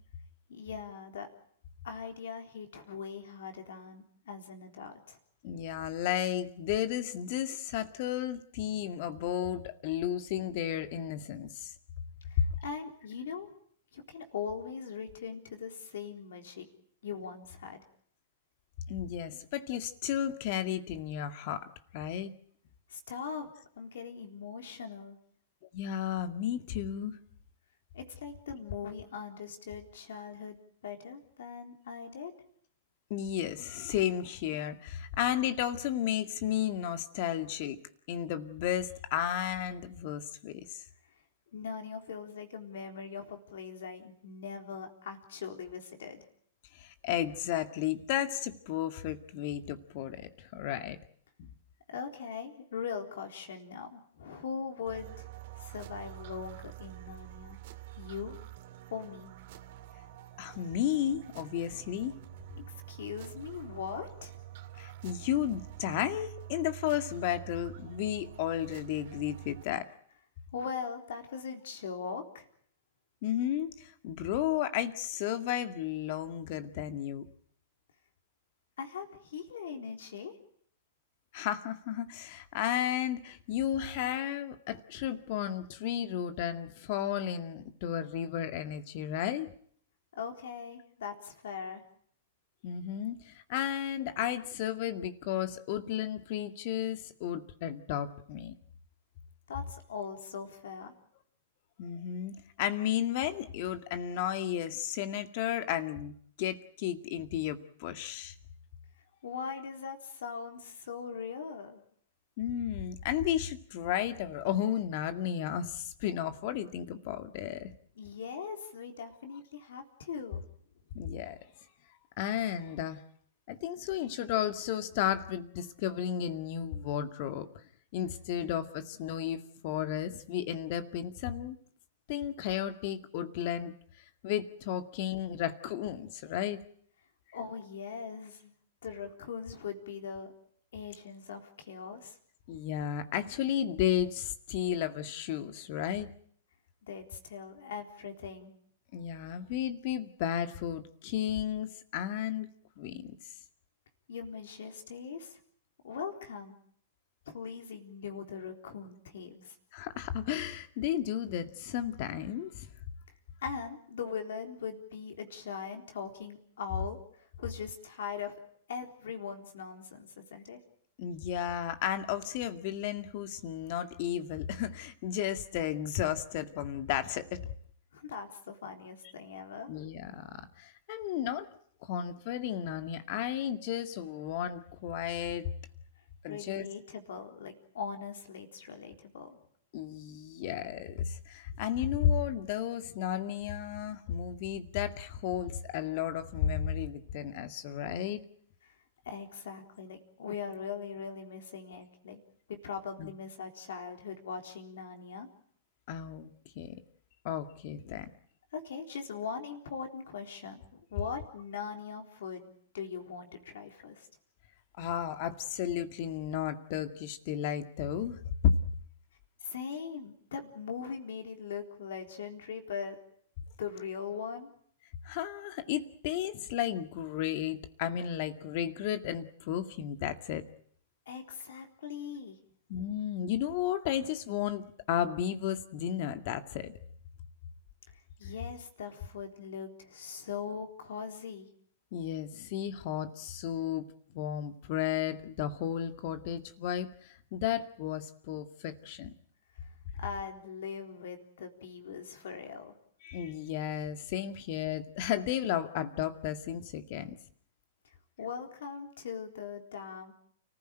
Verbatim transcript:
Yeah, the idea hit way harder than as an adult. Yeah, like there is this subtle theme about losing their innocence. And you know, you can always return to the same magic you once had. Yes, but you still carry it in your heart, right? Stop! I'm getting emotional. Yeah, me too. It's like the movie understood childhood better than I did. Yes, same here. And it also makes me nostalgic in the best and the worst ways. Narnia feels like a memory of a place I never actually visited. Exactly. That's the perfect way to put it, right? Okay, real question now. Who would survive longer in Narnia? You or me? Me, obviously. Excuse me, what? You die in the first battle. We already agreed with that. Well, that was a joke. Mm-hmm. Bro, I'd survive longer than you. I have healer energy. And you have a trip on three route and fall into a river energy, right? Okay, that's fair. Mm-hmm. And I'd survive because woodland creatures would adopt me. That's also fair. Mm-hmm. And meanwhile, you'd annoy a senator and get kicked into a bush. Why does that sound so real? Hmm. And we should write our own Narnia spin off. What do you think about it? Yes, we definitely have to. Yes. And uh, I think so. It should also start with discovering a new wardrobe. Instead of a snowy forest, we end up in something chaotic woodland with talking raccoons, right? Oh, yes, the raccoons would be the agents of chaos. Yeah, actually, they'd steal our shoes, right? They'd steal everything. Yeah, we'd be barefoot kings and queens. Your Majesties, welcome. Please ignore the raccoon thieves. They do that sometimes. And the villain would be a giant talking owl who's just tired of everyone's nonsense, isn't it? Yeah, and also a villain who's not evil, just exhausted from that's it. That's the funniest thing ever. Yeah, I'm not conquering Narnia. I just want quiet, just Relatable, like honestly, it's relatable. yes. And you know what? Those Narnia movie that holds a lot of memory within us, right? Exactly, like we are really, really missing it. Like we probably miss our childhood watching Narnia. Okay. Okay then. Okay, just one important question. What Narnia food do you want to try first? Ah, absolutely not Turkish delight though. Same. The movie made it look legendary, but the real one? Ha, it tastes like great. I mean, like regret and perfume. That's it. Exactly. Mm, you know what? I just want a beaver's dinner. That's it. Yes, the food looked so cozy. Yes, see hot soup, warm bread, the whole cottage vibe. That was perfection. I'd live with the beavers for real. Yeah, same here. They will adopt us in seconds. Welcome to the dam.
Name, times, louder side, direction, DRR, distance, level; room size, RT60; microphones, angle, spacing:
voice 1, 0.5-1.3 1.8-5.2 12.3-13.5 13.9-16.7 17.0-17.8 22.9-23.5 23.8-25.2 27.9-30.6 30.8-32.3 41.5-46.2 51.9-55.3 55.5-57.6 58.0-58.4 58.9-59.3 62.9-64.3 70.5-72.5 78.8-80.4 90.1-91.8 99.5-100.9 109.2-111.8 118.0-120.5 137.3-138.5 138.8-140.3 140.7-142.2 146.9-148.5 154.1-155.4 155.8-156.6 157.3-159.6 163.4-167.0 167.4-168.4 168.7-170.6 177.9-179.7 186.3-189.4 199.1-202.2 202.5-205.3 208.5-214.1 219.4-223.0 223.6-224.5 231.1-232.4 238.2-241.5 250.0-252.7 258.2-260.1, left 6 dB, 70° left, 4 dB, 3.9 m, -40 dB
voice 2, 5.4-11.7 12.4-12.5 18.9-21.7 21.9-22.3 25.7-27.2 33.1-37.8 38.1-40.8 46.8-51.0 51.4-51.5 60.4-62.2 64.8-69.9 73.2-77.2 81.3-89.5 92.6-98.5 101.8-108.3 112.4-117.7 120.9-121.4 122.2-123.0 123.5-127.5 127.9-131.6 132.1-133.7 134.2-136.6 142.5-146.1 148.9-152.5 152.8-153.2 159.7-162.7 171.0-177.4 179.7-181.5 181.8-185.5 186.2-186.7 189.7-198.2 203.0-203.1 205.9-206.8 207.2-208.1 214.8-218.5 225.0-230.4 232.7-236.7 241.9-243.8 244.1-249.1 253.0-257.2, left 10 dB, 50° left, 8 dB, 2.1 m, -33 dB
sound 1, 54.9-69.6, right 14 dB, 60° right, 2.2 m, -47 dB
29.5 x 15.5 x 9.0 m, 0.63 s
hypercardioid pair, 110°, 0 cm